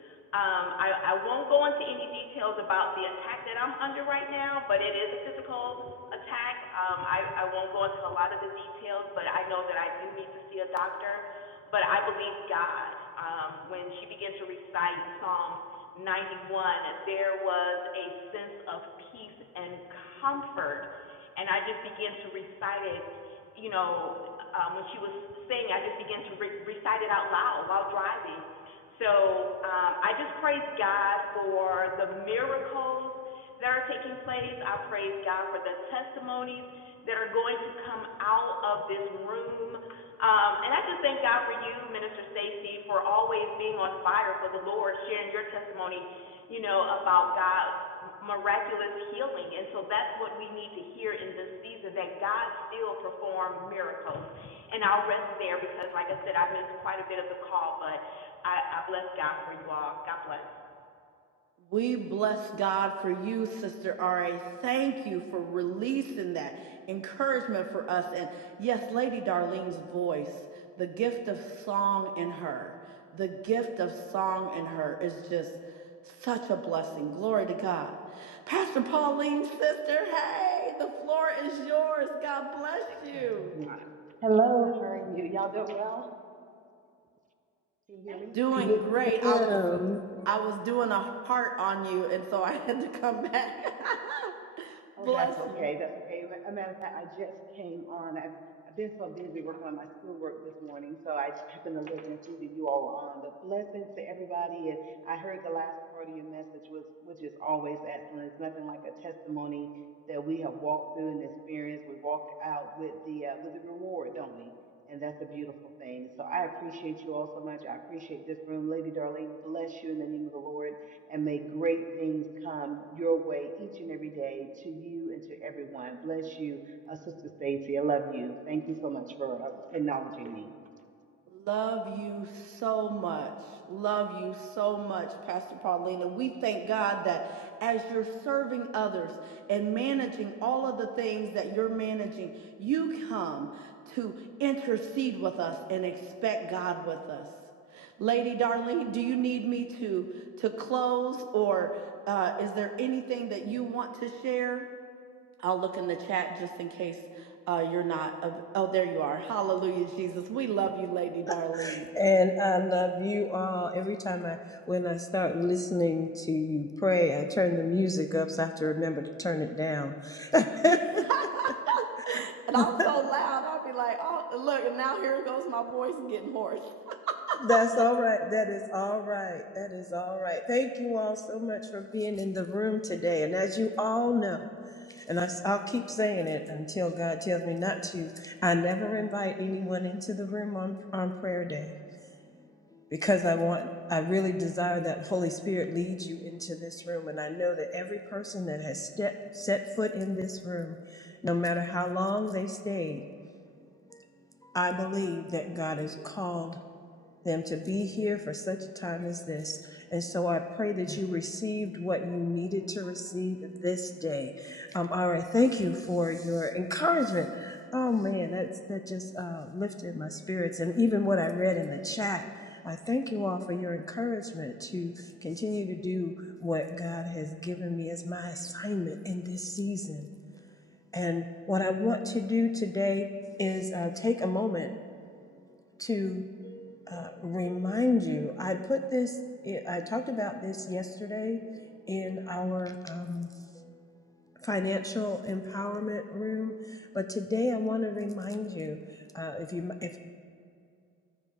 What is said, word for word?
Um, I, I won't go into any details about the attack that I'm under right now, but it is a physical attack. Um, I, I won't go into a lot of the details, but I know that I do need to see a doctor. But I believe God. Um, when she began to recite Psalm ninety-one, there was a sense of peace and comfort, and I just began to recite it. You know, um, when she was saying, I just began to re- recite it out loud while driving. So um, I just praise God for the miracles that are taking place. I praise God for the testimonies that are going to come out of this room. Um, and I just thank God for you, Minister Stacy, for always being on fire for the Lord, sharing your testimony, you know, about God's miraculous healing. And so that's what we need to hear in this season, that God still performs miracles. And I'll rest there because, like I said, I missed quite a bit of the call, but I, I bless God for you all. God bless. We bless God for you, Sister R A. Thank you for releasing that encouragement for us. And yes, Lady Darlene's voice, the gift of song in her, the gift of song in her is just such a blessing. Glory to God. Pastor Pauline, sister, hey, the floor is yours. God bless you. Hello, how are you? Y'all doing well? Can you hear me? Doing great. I was, I was doing a heart on you, and so I had to come back. Oh, bless that's okay. You. That's okay. As a matter of fact, I just came on. I've, I've been so busy working on my schoolwork this morning, so I just happened to look and see that you all were on. But blessings to everybody. And I heard the last part of your message, was which is always excellent. It's nothing like a testimony that we have walked through and experienced. We walk out with the uh, with the reward, don't we? And that's a beautiful thing. So I appreciate you all so much. I appreciate this room. Lady Darlene, bless you in the name of the Lord, and may great things come your way each and every day, to you and to everyone. Bless you, uh, Sister Stacy. I love you. Thank you so much for uh, acknowledging me. Love you so much. Love you so much, Pastor Paulina. We thank God that as you're serving others and managing all of the things that you're managing, you come to intercede with us and expect God with us. Lady Darlene, do you need me to, to close, or uh, is there anything that you want to share? I'll look in the chat just in case uh, you're not. Uh, oh, there you are. Hallelujah, Jesus. We love you, Lady Darlene. And I love you all. Every time I, when I start listening to you pray, I turn the music up, so I have to remember to turn it down. And I'm so loud, I'll be like, oh, look, and now here goes my voice getting hoarse. That's all right. That is all right. That is all right. Thank you all so much for being in the room today. And as you all know, and I, I'll keep saying it until God tells me not to, I never invite anyone into the room on, on prayer day, because I want, I really desire that Holy Spirit leads you into this room. And I know that every person that has stepped, set foot in this room, no matter how long they stayed, I believe that God has called them to be here for such a time as this. And so I pray that you received what you needed to receive this day. Um, all right, thank you for your encouragement. Oh man, that's, that just uh, lifted my spirits. And even what I read in the chat, I thank you all for your encouragement to continue to do what God has given me as my assignment in this season. And what I want to do today is uh, take a moment to uh, remind you. I put this, I talked about this yesterday in our um, financial empowerment room, but today I want to remind you, uh, if you, if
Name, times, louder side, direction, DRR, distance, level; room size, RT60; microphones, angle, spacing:
voice 1, 0.0-10.3 10.5-15.6 15.9-20.8 21.4-23.0 23.6-24.1 24.5-25.2 25.5-47.7 48.0-60.4, left 6 dB, 55° left, 6 dB, 0.8 m, -31 dB
voice 2, 61.7-70.3 70.8-72.7 73.1-75.5 76.2-83.5 88.3-89.6 90.3-95.7 131.3-133.3 133.7-142.3 142.6-144.1 144.4-147.3 147.7-150.1 150.4-151.7 152.1-154.6 155.4-161.9 171.1-176.6 176.9-177.6, right 8 dB, 70° right, 7 dB, 0.5 m, -30 dB
voice 3, 84.2-86.0 87.9-88.3 95.0-97.3 97.6-98.3 98.8-100.3 100.6-101.3 101.6-104.8 105.1-106.4 106.7-106.8 107.2-108.8 109.0-109.7 110.1-114.3 114.9-115.5 115.8-120.7 121.1-126.6 126.9-127.0 127.4-130.5, right 5 dB, 25° right, 9 dB, 0.6 m, -34 dB
voice 4, 89.2-90.4 161.3-171.0 172.1-172.2 172.5-172.9 177.4-184.4 184.8-191.8 192.9-203.0 203.9-204.0 204.4-206.6 207.2-230.1 230.9-233.1 233.4-234.7 235.8-239.1 239.4-243.3 243.5-243.8 244.4-250.0, left 2 dB, 10° left, 6 dB, 0.3 m, -30 dB
12.5 x 4.7 x 5.1 m, 2.4 s
cardioid pair, 90°, 30 cm